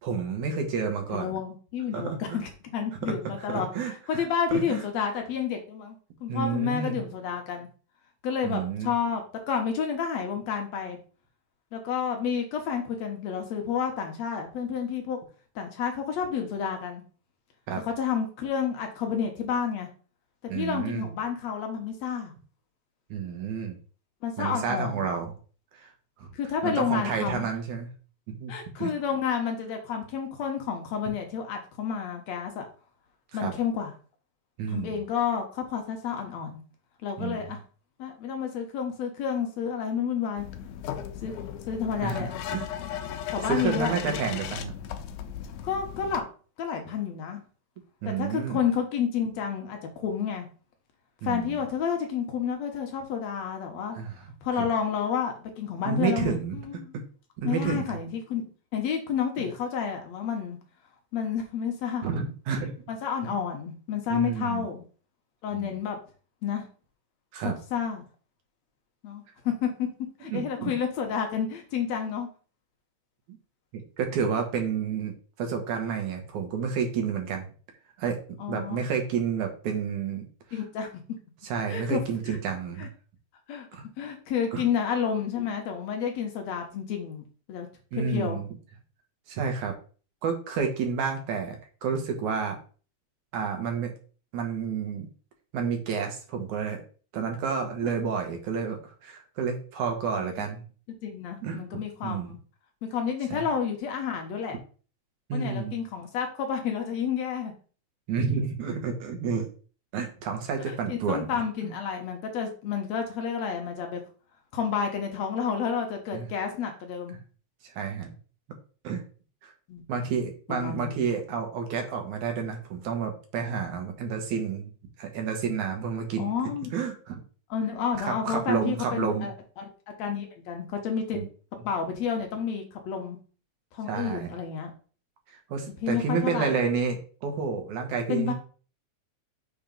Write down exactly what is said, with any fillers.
ผมไม่เคยเจอมาก่อนระวังพี่อยู่ในวงการการดื่มมาตลอดเพราะที่บ้านพี่ดื่มโซดาแต่พี่ยังเด็กด้วยมั้งคุณพ่อคุณแม่ก็ดื่มโซดากันก็เลยแบบชอบแต่ก่อนมีช่วงนึงก็หายวงการไปแล้วก็มีก็แฟนคุยกันเดี๋ยวเราซื้อเพราะว่าต่างชาติเพื่อนเพื่อนพี่พวกต่างชาติเขาก็ชอบดื่มโซดากันแต่เขาจะทำเครื่องอัดคาร์บอเนตที่บ้านไงแต่พี่ลองกินของบ้านเขาแล้วมันไม่ซ่ามันซ่าออกของเราคือถ้าเป็นโรงงานไทยเท่านั้นใช่ไหมคือโรงงานมันจะได้ความเข้มข้นของคาร์บอเนตที่อัดเข้ามาแก๊สอ่ะมันเข้มกว่าผมเองก็ก็พอซ่าๆอ่อนๆเราก็เลยอ่ะไม่ต้องมาซื้อเครื่องซื้อเครื่องซื้ออะไรมันวุ่นวายซื้อซื้อธรรมดาเลยซื้อเครื่องน่าจะแพงเลยปะก็ก็หลักก็หลายพันอยู่นะแต่ถ้าคือคนเขากินจริงจังอาจจะคุ้มไงแฟนพี่บอกเธอก็จะกินคุ้มนะเพื่อเธอชอบโซดาแต่ว่าพอเราลองแล้วว่าไปกินของบ้านเพื่อนไม่ถึงไม่ได้ค่ะอย่างที่คุณอย่างที่คุณน้องติ๋เข้าใจอะว่ามันมันไม่ซ่ามันซ่าอ่อนๆมันซ่าไม่เท่าเราเน้นแบบนะครับซ่าเนาะเอ๊ะเราคุยเรื่องโซดากันจริงจังเนาะก็ถือว่าเป็นประสบการณ์ใหม่ไงผมก็ไม่เคยกินเหมือนกันเอ้ยแบบไม่เคยกินแบบเป็นจริงจังใช่ไม่เคยกินจริงจังคือกินนะอารมณ์ใช่ไหมแต่ว่าไม่ได้กินโซดาจริงๆแล้วเพียวๆใช่ครับก็เคยกินบ้างแต่ก็รู้สึกว่าอ่ามันมันมันมีแก๊สผมก็เลยตอนนั้นก็เลยบ่อยก็เลยก็เลยพอก่อนละกันจริงนะมันก็มีความมีความนิดนึงถ้าเราอยู่ที่อาหารด้วยแหละเมื่อไหร่เรากินของแซ่บเข้าไปเราจะยิ่งแย่ท้องไส้จะปั่นป่วนกินส้มตำกินอะไรมันก็จะมันก็เขาเรียกอะไรมันจะไปคอมไบน์กันในท้องเราแล้วเราจะเกิดแก๊สหนักกว่าเดิมใช่ครับบางทีบางบางทีเอาเอาแก๊สออกมาได้ด้วยนะผมต้องแบบไปหาแอนตาซินแอนตาซินน้ำเพื่อมากินอ๋ออ๋ออ๋อขับขับลมขับลมอาการนี้เหมือนกันเขาจะมีติดกระเป๋าไปเที่ยวเนี่ยต้องมีขับลมท้องอืดอะไรเงี้ยแต่พี่ไม่เป็นอะไรเลยนี่โอ้โหร่างกายพี่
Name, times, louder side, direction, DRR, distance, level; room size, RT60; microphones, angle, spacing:
voice 1, 0.0-1.3 1.9-2.4 3.5-4.8 6.3-7.0 8.4-8.9 17.7-17.8 20.5-21.1 23.1-23.8 24.4-25.3 25.7-25.9 26.2-26.3 26.6-27.9 28.3-28.9 33.3-33.5 34.6-35.0 37.2-37.4 42.0-42.3 42.5-42.7 43.5-44.7 48.0-48.6 51.2-51.6 53.9-54.3 54.6-54.7 55.8-56.6 56.9-57.0 57.4-57.9 62.0-62.7 64.1-64.7 65.5-65.7 67.3-67.6 70.2-70.7 73.7-75.1 75.4-77.5 78.0-80.6 81.4-82.9 83.7-83.8 84.5-84.6 87.9-88.5 89.3-89.7 90.2-92.6 93.3-93.9 94.3-95.1 95.5-96.8 97.1-100.6 101.4-101.6 102.0-102.3 103.3-103.5 105.3-105.8 108.1-109.5 109.9-111.3 111.6-111.7 116.1-116.3 117.6-118.1 118.8-119.0 119.4-119.5 119.9-124.6 125.0-126.3 126.7-127.2 128.0-129.3 131.1-131.3 133.9-134.3 135.3-138.3, right 6 dB, 75° right, 4 dB, 2.7 m, -30 dB
voice 2, 1.1-7.7 8.2-11.0 11.7-15.2 15.6-17.0 17.8-19.9 20.5-22.3 24.2-25.1 26.3-27.4 28.5-32.7 33.3-33.9 34.7-36.6 37.0-37.6 38.0-40.5 41.2-41.3 41.7-42.3 43.3-44.1 45.6-46.2 46.6-47.4 48.0-50.5 51.2-54.0 54.4-56.9 57.4-60.6 61.1-62.1 62.9-64.9 65.4-66.0 66.4-66.7 67.7-68.1 69.0-69.7 70.2-72.3 78.4-78.9 80.5-80.9 81.7-82.4 82.8-82.9 83.5-83.7 84.0-87.7 87.9-88.4 100.1-100.5 101.0-102.4 102.9-104.6 105.3-107.5 110.7-114.0 114.5-117.2 119.7-119.8 120.5-121.0 126.2-126.7 127.5-129.7 130.0-131.2 131.7-133.2 133.7-134.7 135.8-136.6 138.1-138.3, left 7 dB, 70° left, 4 dB, 2.1 m, -30 dB
sound 1, 40.4-46.2, left 10 dB, 85° left, 2.2 m, -36 dB
6.0 x 3.6 x 5.2 m, 0.39 s
omnidirectional pair, 3.4 m